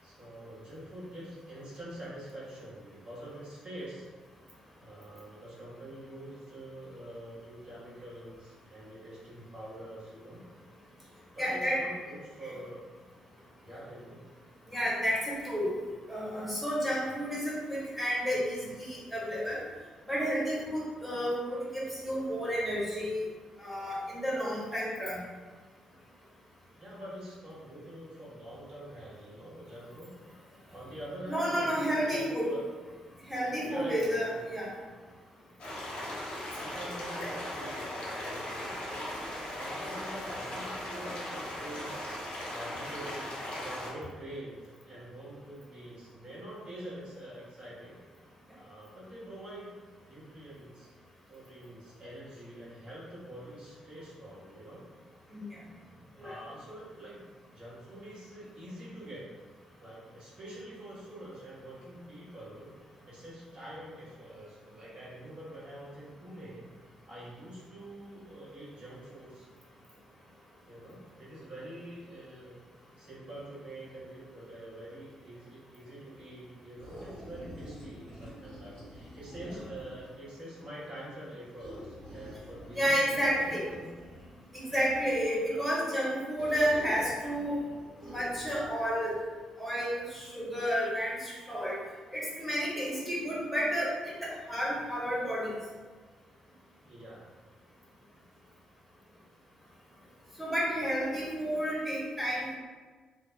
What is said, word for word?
So junk food gives instant satisfaction because of its taste. Uh, because company use uh, uh, new chemicals and the tasting powders, you know. But Yeah, it's that not good for. Yeah, tell me. yeah, that's a true. Uh, so junk food is a quick and easily available, but healthy food uh, food gives you more energy uh, in the long time run. Yeah, but it's not good uh, for long-term health, you know, junk food. On the other No, hand, no, no, healthy healthy food, food. uh, Healthy yeah, food is yeah, a yeah. yeah, you are right. But talking about healthy food uh, foods that you uh, don't crave and home cooked meals may not taste ex- uh, exciting, uh, but they provide nutrients, proteins, energy, and help the body stay strong, you know. Yeah. Uh, also, like junk food is easy to get, like especially for students and working people. It's a child gift for us. Like I remember when I was in Pune, I used to uh, eat junk foods. You know, it is very uh, simple to make and it, uh, very easy easy to eat. You know, it's very tasty sometimes. I, it saves uh, it saves my times and efforts, and for me, Yeah, exactly. Exactly, because junk food uh, has too much uh, oil, oil, sugar, and salt. It's many tasty good, but uh, it harm our bodies. yeah. So, but healthy food take time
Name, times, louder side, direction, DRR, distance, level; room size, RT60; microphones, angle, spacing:
voice 1, 0.0-4.1 4.8-10.5 11.3-12.9 13.6-14.2 17.0-17.1 26.8-30.1 30.7-32.6 33.6-34.4 35.7-36.3 36.5-38.7 39.6-42.0 42.5-48.0 48.5-49.7 50.0-50.9 51.3-54.9 56.2-59.3 59.8-66.7 67.1-69.5 70.6-72.5 73.0-83.9 84.6-84.9 85.5-85.6 96.8-97.2, right 1 dB, 45° right, -8 dB, 1.1 m, -45 dB
voice 2, 11.4-11.8 14.7-15.7 16.1-19.6 20.1-23.3 23.6-25.2 31.3-32.5 33.3-34.7 55.3-55.4 56.2-56.3 82.7-83.6 84.7-87.6 88.0-89.1 89.6-91.8 92.1-93.9 94.2-95.5 100.4-102.5, equal, 5° right, -7 dB, 1.1 m, -31 dB
sound 1, 35.6-43.9, left 1 dB, 50° left, 0.7 m, -38 dB
sound 2, 76.8-80.1 81.6-85.4 86.3-89.3, equal, 65° right, 1.3 m, -48 dB
2.5 x 2.1 x 2.4 m, 1.4 s
hypercardioid pair, 40°, 2 cm